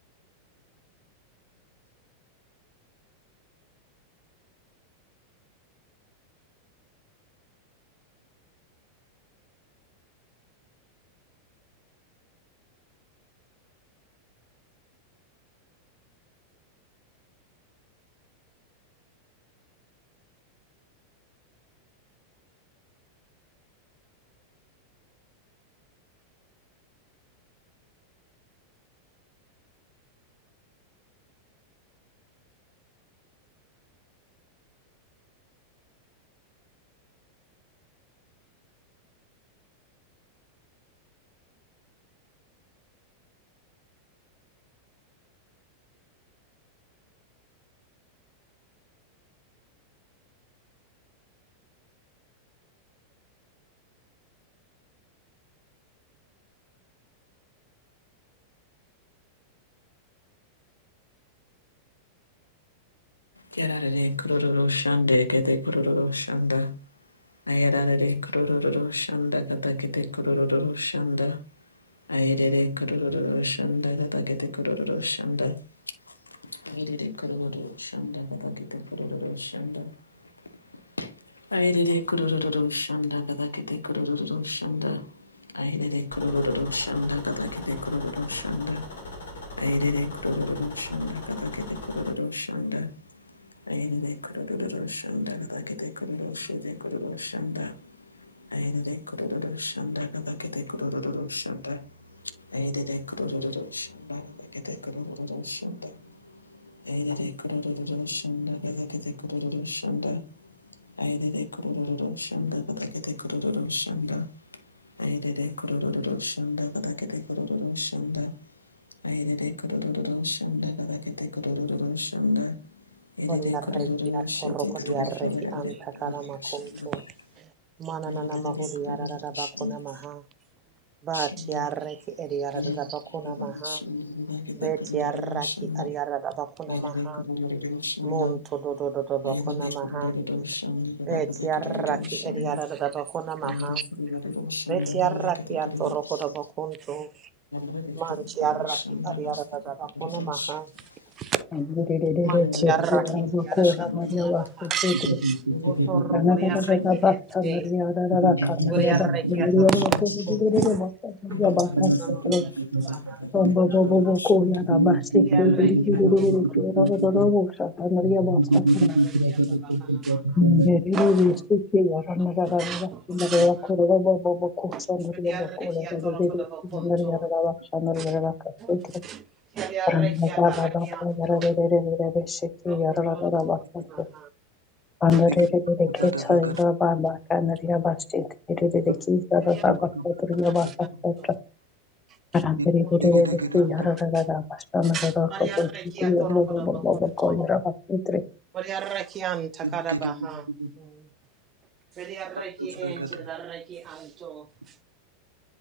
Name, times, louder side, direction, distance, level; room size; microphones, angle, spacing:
voice 1, 63.5-66.8 67.5-71.4 72.1-75.6 76.1-79.9 80.2-88.9 89.2-114.6 115.0-118.4 119.0-126.9 128.1-130.0 131.1-131.7 132.5-132.8 133.2-135.9 136.7-138.4 139.2-142.6 143.4-145.3 145.6-146.2 147.5-149.4 150.0-150.6 152.2-154.2 155.5-156.9 158.4-158.5 158.8-160.2 161.3-162.0 162.3-164.7 165.9-166.2, left 3 dB, 80° left, 0.7 m, -29 dB
sound 1, 86.1-92.1, left 1 dB, 65° left, 2.4 m, -40 dB
voice 2, 123.3-123.9 124.1-127.0 127.4-127.5 127.8-130.2 131.0-133.8 134.6-137.2 138.0-140.1 141.1-143.8 144.7-147.3 148.0-148.8 149.0-150.7 151.2-151.6 152.2-153.0 153.4-153.7 154.1-155.4 155.6-157.7 158.7-160.0 160.3-160.9 161.3-161.7 162.0-162.5 162.8-163.2 163.6-163.8 165.3-165.7 166.2-166.3 168.8-168.9 169.6-169.7 170.0-170.2 170.9-171.4 172.5-173.5 174.7-174.8 175.2-177.2 178.0-178.2 178.6-178.7 179.0-179.2 179.5-181.5 182.7-183.5 183.9-184.3 185.1-185.2 186.0-186.1 189.5-189.6 190.4-190.7 191.2-191.3 192.8-193.0 193.8-193.9 194.8-197.5 198.5-200.5 200.8-201.1 202.0-204.5, right 9 dB, 30° right, 0.5 m, -32 dB
voice 3, 151.5-154.9 156.1-160.1 160.4-160.9 161.2-161.9 162.2-162.4 163.3-168.9 170.4-178.3 178.7-178.8 179.9-184.1 185.0-191.3 192.3-195.7 196.0-198.2, left 4 dB, 15° left, 0.7 m, -23 dB
voice 4, 155.0-156.6 158.2-159.7 161.8-163.5 163.8-164.0 164.7-167.3 168.0-170.8 173.4-173.5 185.3-185.5 186.0-186.5 193.0-193.9 199.6-200.1 200.6-200.7 202.6-203.3, right 2 dB, 80° right, 0.5 m, -25 dB
10.0 x 3.9 x 2.7 m
figure-of-eight pair, 90°, 0 cm